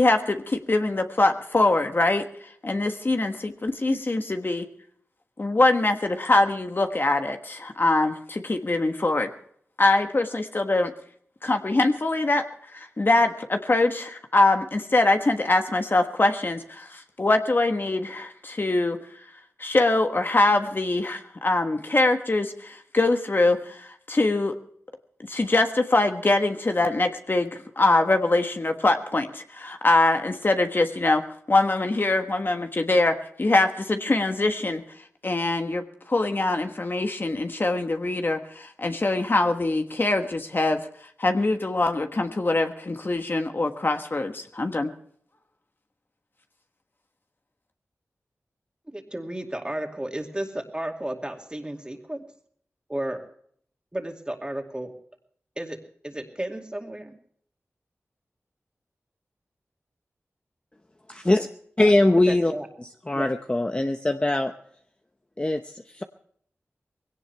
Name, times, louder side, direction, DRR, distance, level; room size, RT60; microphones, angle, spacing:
voice 1, 0.0-2.2 2.6-4.7 5.4-9.3 9.8-10.9 11.4-19.0 19.6-24.5 25.3-31.2 31.5-34.8 35.2-40.8 41.2-44.9, left 2 dB, 45° left, 6 dB, 1.3 m, -23 dB
voice 2, 48.9-52.2 52.9-53.2 53.9-54.9 55.6-55.8 56.0-57.1 62.3-62.7 63.1-63.3, right 1 dB, 20° right, 3 dB, 2.5 m, -33 dB
voice 3, 61.1-61.5 61.8-62.5 63.1-64.5 65.4-66.0, left 2 dB, 25° left, 6 dB, 0.8 m, -22 dB
20.5 x 17.0 x 3.4 m, 0.64 s
wide cardioid pair, 65°, 5 cm